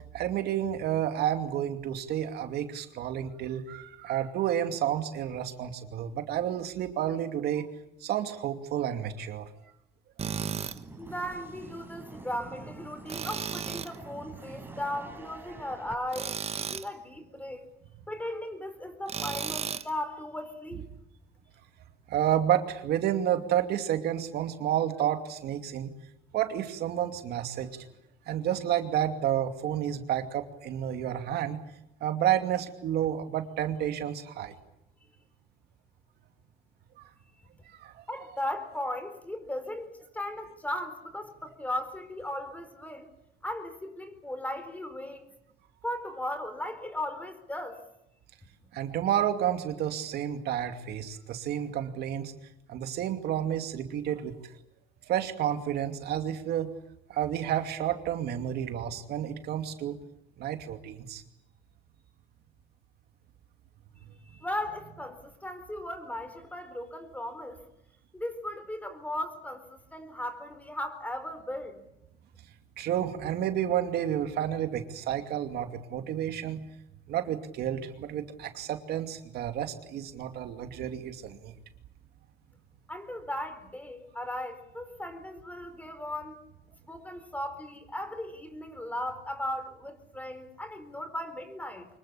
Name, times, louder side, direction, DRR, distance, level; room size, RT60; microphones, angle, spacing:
voice 1, 0.1-7.7 8.0-9.5 22.1-25.9 26.3-27.7 28.3-31.6 32.0-34.5 37.8-37.9 48.7-52.3 52.7-54.4 55.1-56.7 57.1-60.0 60.4-61.2 72.8-76.7 77.1-81.5, right 10 dB, 70° right, 7 dB, 2.6 m, -30 dB
Tools, 10.2-10.8 13.1-14.0 16.1-16.9 19.1-19.9, right 7 dB, 35° right, 1.3 m, -34 dB
sound 1, 10.3-15.9, right 3 dB, 15° right, 6.5 m, -46 dB
voice 2, 11.0-17.6 18.1-20.9 38.1-43.1 43.4-45.2 45.8-47.8 64.3-67.6 68.1-69.6 69.9-71.8 82.9-86.4 86.9-91.9, left 1 dB, 10° left, 11 dB, 4.4 m, -37 dB
25.5 x 22.5 x 8.6 m, 0.83 s
cardioid pair, 110°, 17 cm